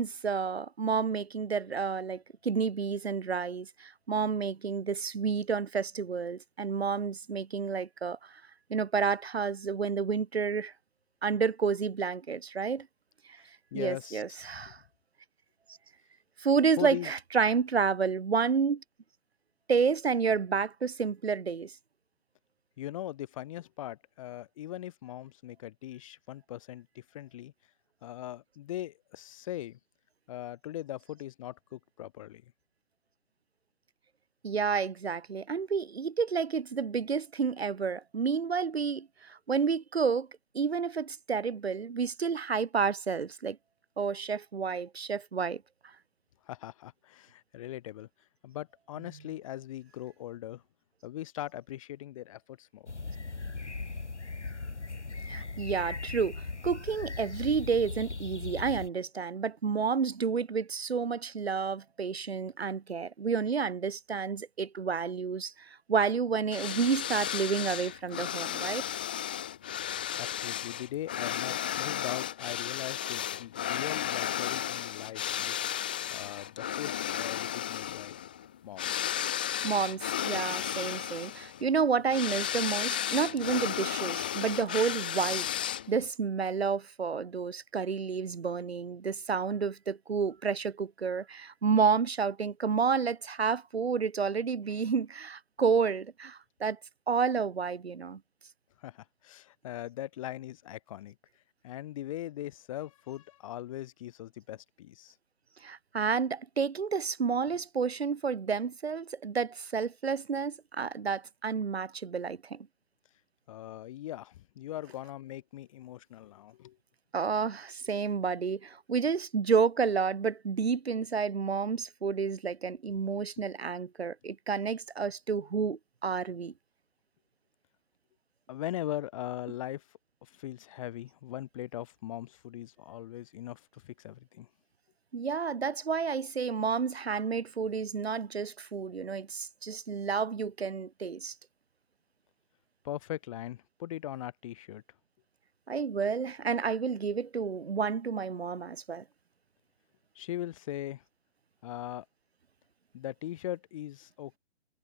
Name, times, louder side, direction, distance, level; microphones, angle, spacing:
voice 1, 0.0-8.4 8.7-10.7 11.2-12.9 13.3-13.4 13.7-14.8 16.4-18.8 19.7-21.7 34.4-40.3 40.5-43.6 44.0-45.6 55.3-68.9 79.6-96.8 97.1-98.2 105.6-112.7 117.1-126.5 135.1-141.3 145.7-149.0, right 5 dB, 65° right, 1.2 m, -30 dB
voice 2, 13.7-14.7 16.8-17.1 22.8-27.5 28.0-29.8 30.3-32.4 46.4-48.1 48.4-50.6 51.0-52.9 70.1-75.7 76.1-78.2 78.6-78.9 98.8-101.1 101.6-105.1 113.5-116.8 122.9-123.0 128.5-129.8 130.2-134.5 142.8-144.8 150.1-151.0 151.6-152.0 152.9-154.4, left 13 dB, 30° left, 6.6 m, -40 dB
sound 1, 52.9-58.9, left 3 dB, 90° left, 1.8 m, -38 dB
sound 2, 66.5-86.1, left 10 dB, 10° left, 0.6 m, -34 dB
figure-of-eight pair, 145°, 34 cm